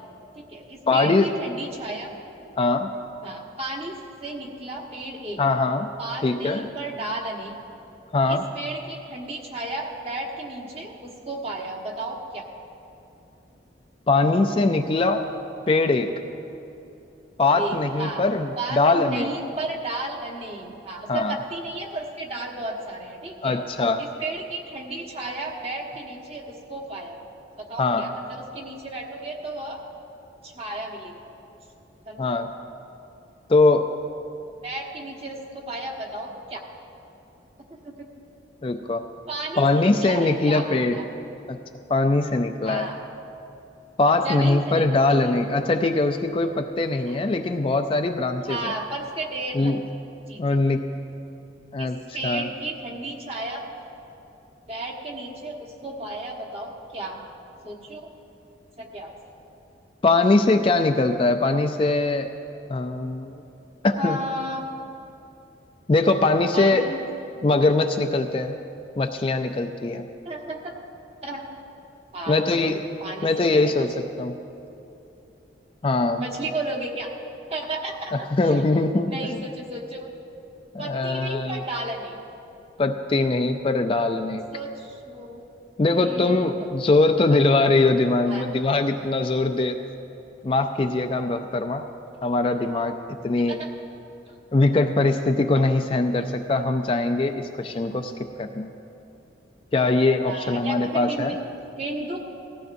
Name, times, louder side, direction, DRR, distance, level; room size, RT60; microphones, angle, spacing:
voice 1, 0.3-2.1 3.2-5.4 6.0-7.5 8.3-12.4 14.2-14.6 15.0-15.1 17.5-18.3 18.6-23.6 24.0-27.3 27.6-29.8 30.4-31.3 32.0-32.4 34.6-36.6 37.7-38.1 39.3-41.0 42.6-43.0 44.2-45.4 47.1-47.2 48.5-49.7 50.3-50.4 51.8-53.7 54.7-57.2 57.6-58.1 58.8-59.1 64.0-64.7 66.5-67.0 67.3-67.5 70.2-70.8 71.2-71.5 72.1-72.5 73.0-73.9 76.1-77.1 77.5-78.6 79.1-80.1 80.8-82.2 84.5-85.4 85.9-86.5 87.3-87.4 88.3-88.4 93.5-93.7 94.3-94.4 100.3-101.4 101.8-102.2, right 2 dB, 35° right, 0 dB, 1.3 m, -33 dB
voice 2, 0.9-1.3 2.6-2.9 5.4-5.9 6.2-6.7 8.1-8.4 14.1-15.3 15.7-16.1 17.4-19.3 21.1-21.4 23.4-24.1 27.8-28.1 32.2-32.5 33.5-33.9 38.6-39.0 39.6-41.0 41.5-41.6 41.9-42.9 44.0-48.7 49.5-49.8 50.4-50.9 51.7-52.5 60.0-62.3 62.7-63.3 63.8-64.2 65.9-66.9 67.4-68.5 69.0-70.1 72.3-72.8 73.2-74.4 75.8-76.2 78.1-79.4 80.7-81.5 82.8-84.4 85.8-89.8 90.4-91.9 92.2-93.0 93.2-93.6 94.5-98.1 98.4-98.7 99.7-101.3, left 2 dB, 30° left, 6 dB, 0.3 m, -22 dB
18.5 x 15.0 x 2.6 m, 2.8 s
head